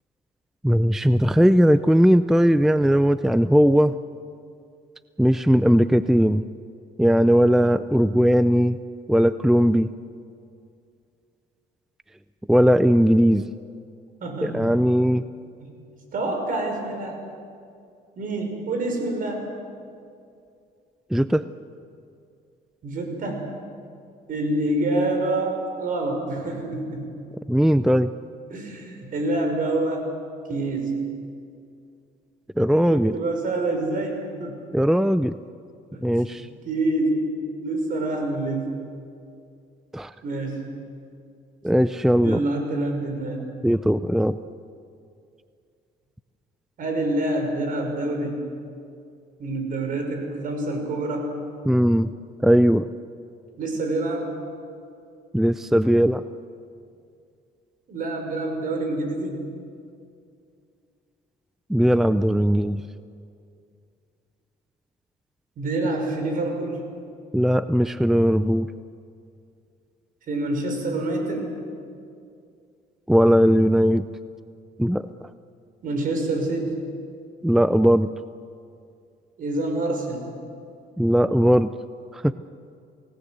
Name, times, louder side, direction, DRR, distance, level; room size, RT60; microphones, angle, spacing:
voice 1, 0.6-4.0 5.2-6.4 7.0-8.8 9.1-9.9 12.5-13.5 14.4-15.2 21.1-21.5 27.5-28.1 32.6-33.2 34.7-35.3 36.0-36.5 39.9-40.1 41.6-42.4 43.6-44.4 51.7-52.1 52.4-52.9 55.3-56.2 61.7-62.8 67.3-68.7 73.1-74.1 74.8-75.1 77.4-78.1 81.0-81.7 82.1-82.3, equal, ahead, 13 dB, 0.5 m, -18 dB
voice 2, 14.2-14.7 15.6-15.7 16.1-17.2 18.2-19.5 22.8-23.5 24.3-27.1 28.5-30.1 30.5-30.9 32.9-34.6 35.9-36.0 36.6-37.2 37.6-38.7 40.2-40.6 42.2-43.4 46.8-48.4 49.4-51.3 53.6-54.3 57.9-59.4 65.6-66.8 70.3-71.5 75.8-76.7 79.4-80.3, right 2 dB, 55° right, 3 dB, 6.2 m, -27 dB
28.5 x 18.0 x 8.1 m, 2.4 s
cardioid pair, 110°, 17 cm